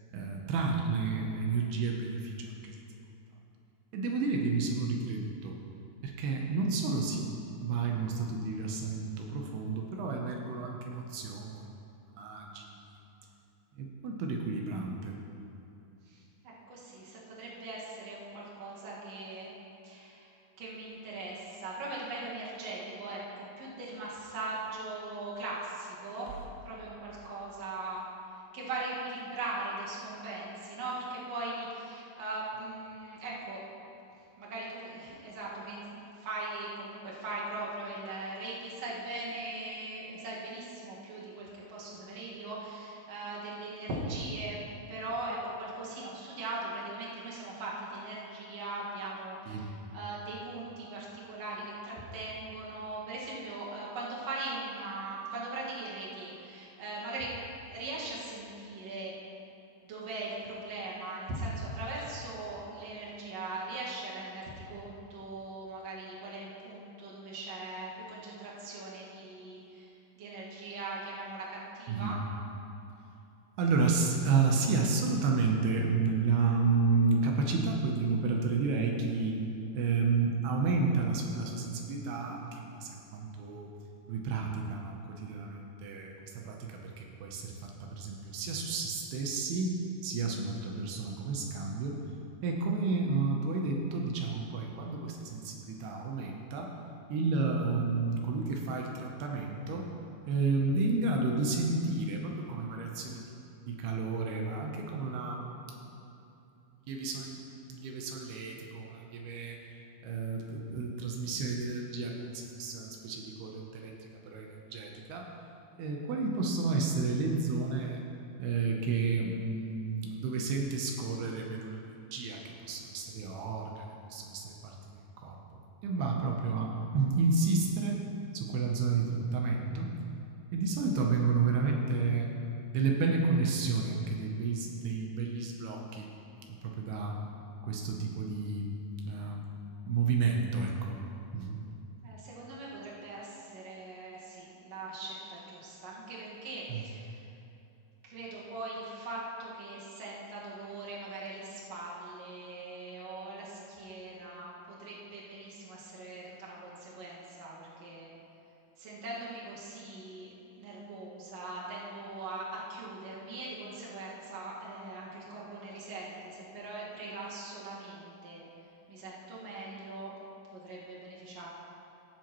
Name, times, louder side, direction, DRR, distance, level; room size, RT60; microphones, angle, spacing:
voice 1, 0.1-2.8 3.9-5.6 6.0-7.3 7.6-11.7 12.2-12.9 13.8-15.2 26.3-26.4 49.5-49.7 71.9-72.2 73.6-79.4 79.7-83.7 84.1-89.7 90.0-92.0 92.4-96.7 97.1-99.9 100.3-103.3 103.7-105.9 106.9-109.6 110.0-115.3 115.8-118.0 118.4-125.4 125.8-128.0 128.3-129.9 130.5-132.3 132.7-136.1 136.5-137.2 137.7-138.7 139.0-139.5 139.8-141.0 141.3-141.6 146.7-146.9, right 4 dB, 85° right, 1 dB, 2.8 m, -31 dB
voice 2, 16.1-19.5 19.8-20.3 20.6-26.3 26.6-28.1 28.3-33.6 34.4-35.8 36.1-44.6 44.9-57.3 57.7-59.1 59.8-72.2 142.0-147.2 148.0-158.1 158.8-160.3 160.6-168.4 168.9-170.1 170.5-171.5, right 2 dB, 50° right, -5 dB, 2.3 m, -40 dB
17.5 x 7.5 x 3.0 m, 2.7 s
omnidirectional pair, 4.5 m